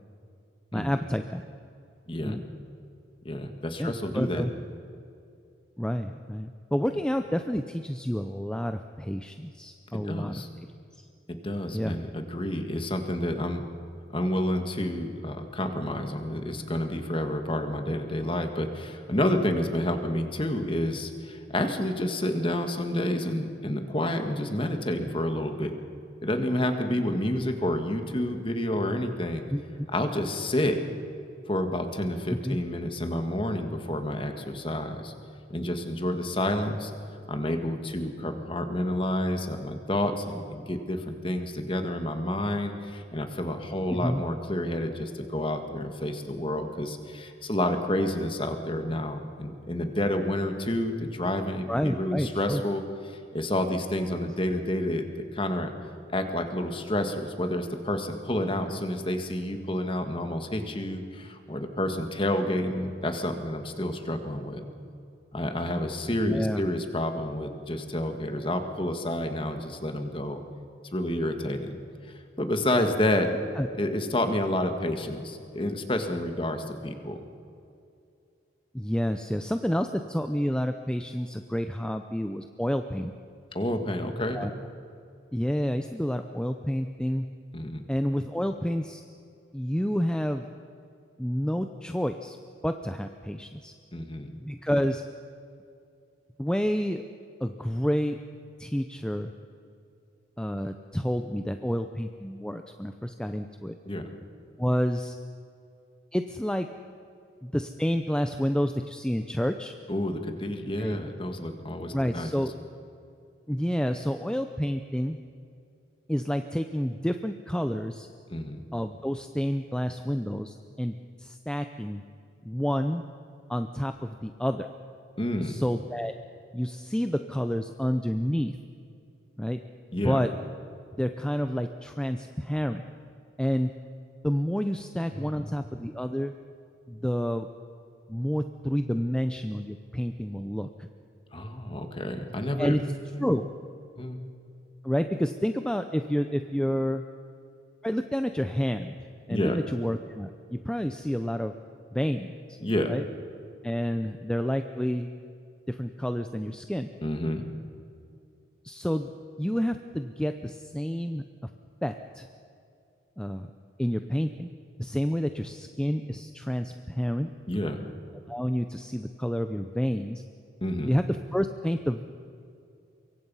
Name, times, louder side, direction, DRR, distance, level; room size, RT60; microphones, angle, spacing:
voice 1, 0.7-1.4 2.2-2.4 3.8-4.5 5.8-10.3 10.9-11.1 11.7-12.0 29.5-29.9 32.4-32.6 43.9-44.2 51.7-52.6 66.2-66.6 73.5-73.7 78.7-83.1 84.3-84.5 85.3-87.3 87.9-89.0 89.5-90.5 91.2-92.4 92.6-93.7 94.4-95.0 96.4-97.0 97.4-98.2 98.6-99.3 100.4-103.8 104.6-105.1 106.1-106.7 107.4-109.7 110.8-111.0 111.9-112.5 113.5-115.2 116.1-118.1 118.7-122.0 122.4-123.0 123.5-124.7 125.4-126.1 126.5-128.6 129.4-129.6 130.0-130.3 131.0-132.8 133.4-133.7 134.2-136.3 136.9-137.5 138.1-140.9 142.6-142.8 143.2-143.5 144.8-147.0 147.8-149.0 149.3-151.5 151.9-152.6 152.8-153.0 153.6-155.1 155.7-156.9 158.6-159.1 159.4-161.2 161.8-162.3 163.2-163.5 163.8-164.5 164.8-167.3 168.3-170.2 170.9-171.0 171.3-172.1, equal, 5° left, 7 dB, 0.6 m, -29 dB
voice 2, 2.1-2.4 3.2-4.4 10.0-10.5 11.3-13.7 14.1-25.8 26.2-29.4 29.9-30.8 31.5-35.1 35.5-36.9 37.3-52.8 53.1-55.7 56.1-64.6 65.3-70.4 70.9-71.8 72.4-73.3 73.7-77.2 83.5-84.5 87.5-87.8 93.9-94.3 103.8-104.1 109.9-112.3 118.3-118.6 125.2-125.6 129.9-130.2 135.1-135.4 141.3-142.7 143.1-143.2 144.0-144.2 149.3-149.6 152.6-152.9 157.0-157.4 167.5-167.8 170.6-170.9, left 1 dB, 25° left, 6 dB, 1.8 m, -29 dB
24.5 x 23.0 x 5.6 m, 2.5 s
head